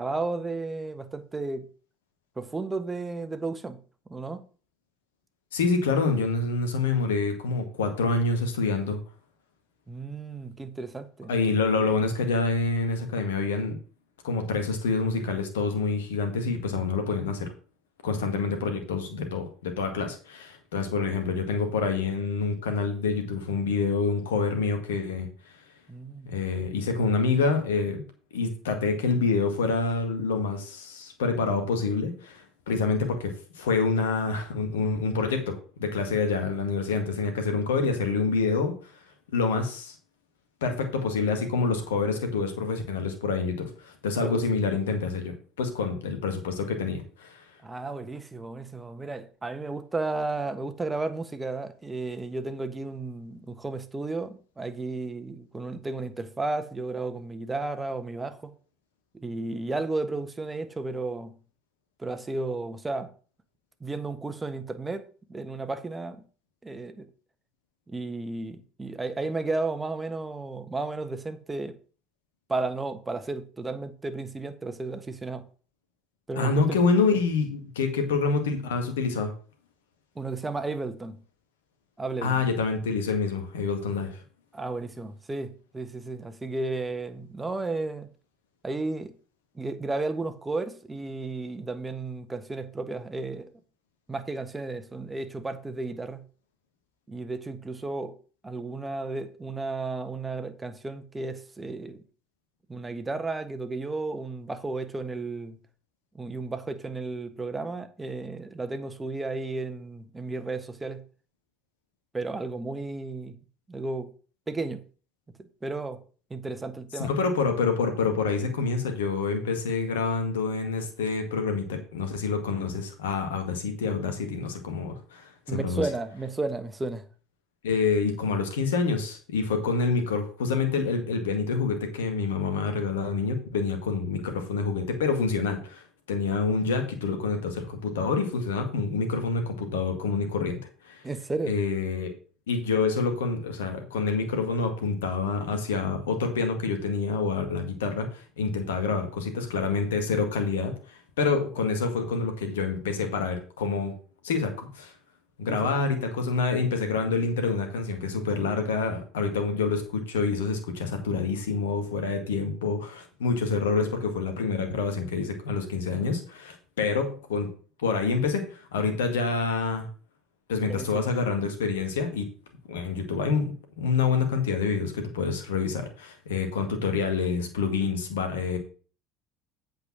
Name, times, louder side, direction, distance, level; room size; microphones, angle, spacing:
voice 1, 0.0-1.7 2.4-3.8 4.1-4.4 9.9-11.3 25.9-26.3 44.2-44.4 47.6-58.5 59.2-61.4 62.0-63.1 63.8-66.2 66.6-67.1 67.9-71.8 72.5-75.4 76.3-76.8 80.1-81.2 82.0-82.4 84.5-88.1 88.6-89.1 89.5-93.5 94.1-96.2 97.1-98.2 98.4-102.0 102.7-105.6 106.1-111.0 112.1-113.4 113.7-114.1 114.5-114.8 115.4-116.0 116.3-117.1 125.5-127.0 141.0-141.5 155.5-155.8 170.7-171.1, right 3 dB, 20° right, 1.4 m, -33 dB
voice 2, 5.5-9.0 11.3-13.8 14.2-17.5 18.0-25.3 26.3-28.1 28.3-38.9 39.3-40.0 40.6-47.4 76.4-79.3 82.2-84.2 117.0-125.9 127.6-141.1 141.5-142.1 142.5-153.9 154.2-154.9 155.4-167.5 167.8-169.9 170.5-172.3 172.7-178.6, left 4 dB, 80° left, 1.9 m, -27 dB
8.2 x 5.3 x 6.2 m
hypercardioid pair, 70°, 0 cm